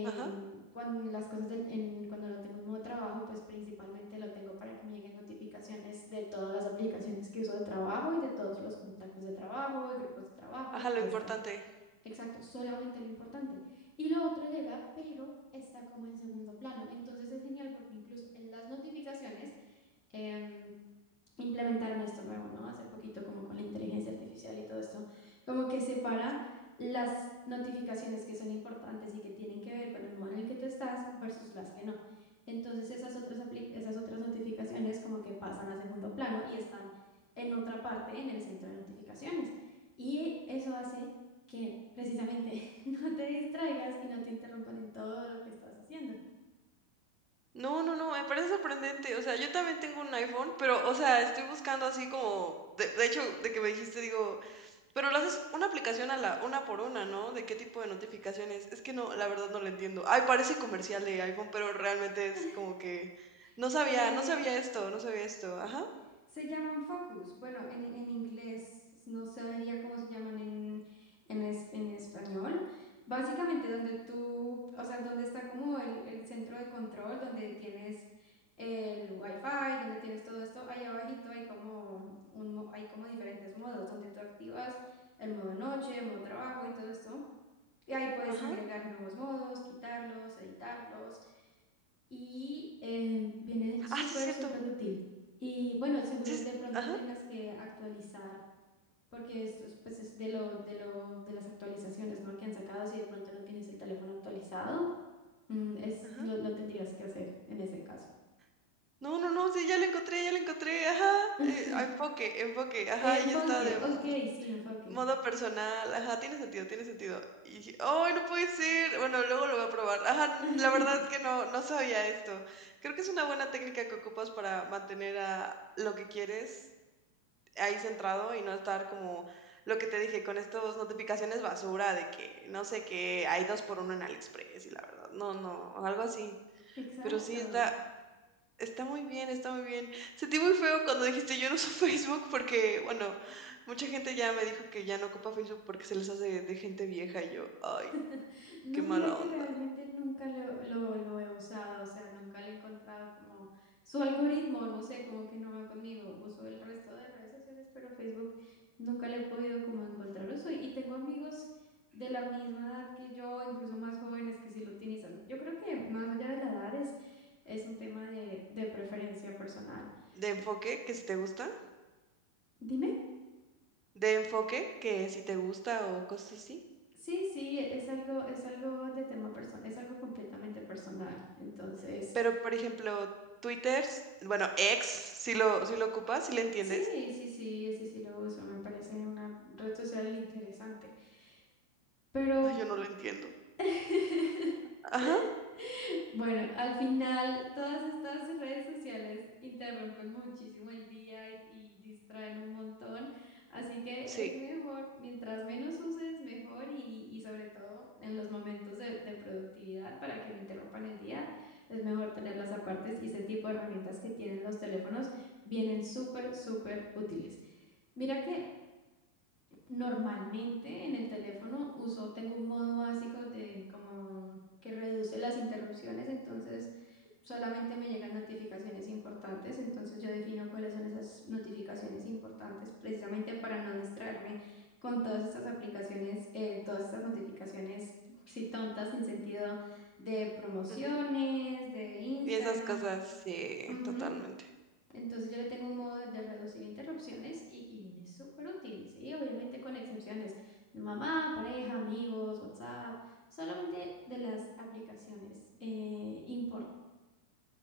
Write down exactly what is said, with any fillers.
Ajá. Cuando las cosas en, en- cuando lo tengo en modo trabajo, pues principalmente lo tengo para que me lleguen notificaciones de todas las aplicaciones que uso de trabajo y de todos los contactos de trabajo, de grupos de trabajo, Ajá, lo etcétera. importante. Exacto, solamente lo importante. Y lo otro llega, pero está como en segundo plano. Entonces es genial porque incluso en las notificaciones em, implementaron esto nuevo, ¿no? Hace poquito como con la inteligencia artificial y todo esto, como que separa las notificaciones que son importantes y que tienen que ver con el modo en el que tú estás versus las que no. Entonces esas otras, esas otras notificaciones como que pasan a segundo plano y están en otra parte en el centro de notificaciones. Y eso hace que precisamente no te distraigas y no te interrumpan en todo lo que estás haciendo. No, no, no, me parece sorprendente. O sea, yo también tengo un iPhone, pero, o sea, estoy buscando así como, de, de hecho, de que me dijiste, digo, pero lo haces una aplicación a la, una por una, ¿no? ¿De qué tipo de notificaciones? Es que no, la verdad no lo entiendo. Ay, parece comercial de iPhone, pero realmente es como que no sabía, no sabía Eh, esto, no sabía esto. Ajá. Se llaman focus. Bueno, en, en inglés no sabría cómo se llaman en, en, es- en español. Básicamente donde tú, o sea, donde está como el, el centro de control, donde tienes el wifi, donde tienes todo esto, ahí abajito hay como, un, mo- hay como diferentes modos, donde tú activas el modo noche, el modo trabajo y todo esto. Y ahí puedes Ajá. agregar nuevos modos, quitarlos, editarlos. Y eh, viene Ah, sí, es súper, cierto. súper útil. Y bueno, Sí, seguro de es- pronto ajá. tengas que actualizar, porque esto es, pues, es de, lo, de, lo, de las actualizaciones, ¿no? Que han sacado. Si de pronto no tienes el teléfono actualizado, mm, es, Ajá. lo, lo tendrías que hacer en ese caso. No, no, no, sí, ya lo encontré, ya lo encontré, ajá. Eh, enfoque, enfoque, ajá, y ya está de Enfoque, ok, sí, enfoque. modo personal, ajá, tiene sentido, tiene sentido. Y dije, ¡ay, no puede ser! Bueno, luego lo voy a probar. Ajá, la verdad es que no, no sabía esto. Creo que es una buena técnica que ocupas para mantener a lo que quieres ahí centrado y no estar como lo que te dije con estas notificaciones basura de que no sé qué hay dos por uno en AliExpress y la verdad, no, no, algo así. Pero sí Exacto. está, está muy bien, está muy bien. Sentí muy feo cuando dijiste yo no uso Facebook porque, bueno, mucha gente ya me dijo que ya no ocupa Facebook porque se les hace de gente vieja y yo, ay, qué No, mira mala que onda. realmente nunca lo, lo, lo he usado, o sea, nunca le he encontrado como su algoritmo, no sé, como que no va conmigo. Uso el resto de redes sociales, pero Facebook nunca le he podido como encontrar uso. Y tengo amigos de la misma edad que yo, incluso más jóvenes que sí lo utilizan. Yo creo que más allá de la edad es, es un tema de, de preferencia personal. ¿De enfoque que si te gusta? Dime. ¿De enfoque que si te gusta o cosas así? Sí, sí, es algo, es algo de tema personal, es algo completamente personal. Entonces, Pero, por ejemplo, Twitter, bueno, X, si lo, si lo ocupas, si le entiendes. sí, sí, sí, ese sí lo uso, me parece una red social interesante. Ay, yo no lo Pero, entiendo. Ajá. bueno, al final todas estas redes sociales interrumpen muchísimo el día y, y distraen un montón, así que es Sí. mejor, mientras menos uses, mejor y, y sobre todo en los momentos de, de productividad para que no interrumpan el día, es mejor tenerlas apartes y ese tipo de herramientas que tienen los teléfonos vienen súper, súper útiles. Mira que normalmente en el teléfono uso, tengo un modo básico de como que reduce las interrupciones, entonces solamente me llegan notificaciones importantes, entonces yo defino cuáles son esas notificaciones importantes precisamente para no distraerme con todas estas aplicaciones, eh, todas estas notificaciones, si tontas, sin sentido, de Ujú. promociones, de Y esas Instagram. cosas, sí, Ujú. totalmente. Entonces yo le tengo un modo de reducir interrupciones y, y viene súper útil, ¿sí? Obviamente con excepciones de mamá, pareja, amigos, WhatsApp, solamente de las aplicaciones eh, importantes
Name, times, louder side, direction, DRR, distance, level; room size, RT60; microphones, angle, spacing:
voice 1, 0.0-5.2 5.5-10.1 10.4-11.3 12.0-13.6 14.0-19.5 20.1-20.7 21.4-22.7 23.0-27.1 27.5-32.0 32.5-36.9 37.4-39.5 40.0-41.1 41.5-41.7 42.0-46.2 62.3-62.6 63.4-63.5 63.8-64.4 66.3-68.6 69.1-77.9 78.2-84.7 85.2-87.2 87.9-91.2 92.1-95.0 95.4-98.4 99.1-104.9 105.5-108.0 111.4-111.8 113.0-115.0 120.4-120.8 136.8-137.7 147.9-153.5 153.9-161.4 161.9-170.2 172.6-172.9 177.0-182.1 186.7-191.4 192.1-192.6 193.6-194.5 195.0-195.3 195.6-217.4 218.0-218.4 219.7-227.0 227.2-237.9 238.3-242.8 243.7-244.1 244.9-252.9 253.3-255.3 255.6-256.7, equal, 35° left, -3 dB, 1.8 m, -39 dB
voice 2, 10.7-11.6 47.5-54.7 55.0-65.9 88.3-88.6 93.9-94.5 96.3-96.4 96.7-97.0 106.1-106.3 109.0-113.8 114.9-126.6 127.6-136.3 136.7-136.8 137.0-137.7 138.6-147.9 148.8-149.3 170.2-171.5 174.0-176.6 182.1-183.1 183.4-186.8 192.4-193.3 194.9-195.2 204.1-204.3 240.7-241.0 242.3-243.7 244.0-244.3, right 5 dB, 20° right, 5 dB, 0.7 m, -34 dB
8.3 x 4.3 x 5.0 m, 1.1 s
figure-of-eight pair, 90°, 0 cm